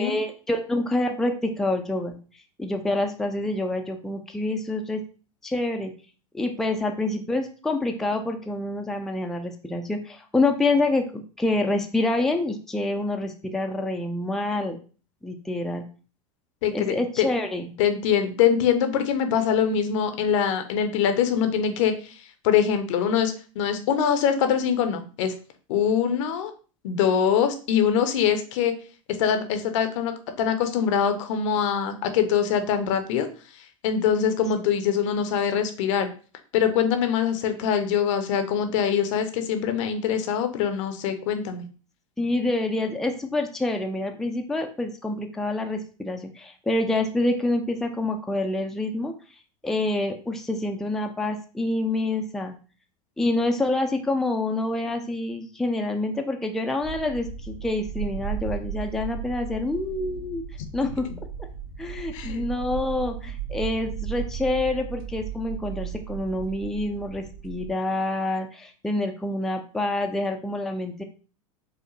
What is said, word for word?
Eh, yo nunca había practicado yoga y yo fui a las clases de yoga y yo como que "Uy, eso es re chévere". Y pues al principio es complicado porque uno no sabe manejar la respiración. Uno piensa que, que respira bien y que uno respira re mal, literal. Te, Es, cre- es te, chévere. te entien- te entiendo porque me pasa lo mismo en la, en el Pilates. Uno tiene que, por ejemplo, uno es, no es uno, dos, tres, cuatro, cinco, no. Es uno, dos, y uno si es que está, tan- está tan, como- tan acostumbrado como a, a que todo sea tan rápido. Entonces, como tú dices, uno no sabe respirar. Pero cuéntame más acerca del yoga, o sea, cómo te ha ido. Sabes que siempre me ha interesado, pero no sé, cuéntame. Sí, deberías, es súper chévere. Mira, al principio pues es complicada la respiración, pero ya después de que uno empieza como a cogerle el ritmo, eh, uy, se siente una paz inmensa. Y no es solo así como uno ve así generalmente, porque yo era una de las des- que, que discriminaba el yoga. Yo decía, ya no apenas hacer, "Mm", no, no, es re chévere porque es como encontrarse con uno mismo, respirar, tener como una paz, dejar como la mente.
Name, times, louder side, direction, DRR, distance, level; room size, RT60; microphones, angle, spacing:
voice 1, 0.0-2.2 2.6-5.0 5.4-5.9 6.3-14.8 15.2-15.8 16.7-17.7 42.2-49.1 49.6-52.5 53.2-60.4 60.7-61.1 61.8-71.0, left 2 dB, ahead, 3 dB, 0.4 m, -27 dB
voice 2, 16.6-17.3 17.8-22.1 22.4-25.3 25.7-26.5 26.8-28.7 29.2-33.3 33.8-36.1 36.5-41.7 62.1-62.4, left 8 dB, 60° left, 8 dB, 0.7 m, -23 dB
sound 1, 56.8-67.7, right 8 dB, 70° right, 2.0 m, -35 dB
4.8 x 2.1 x 3.1 m, 0.38 s
hypercardioid pair, 90°, 18 cm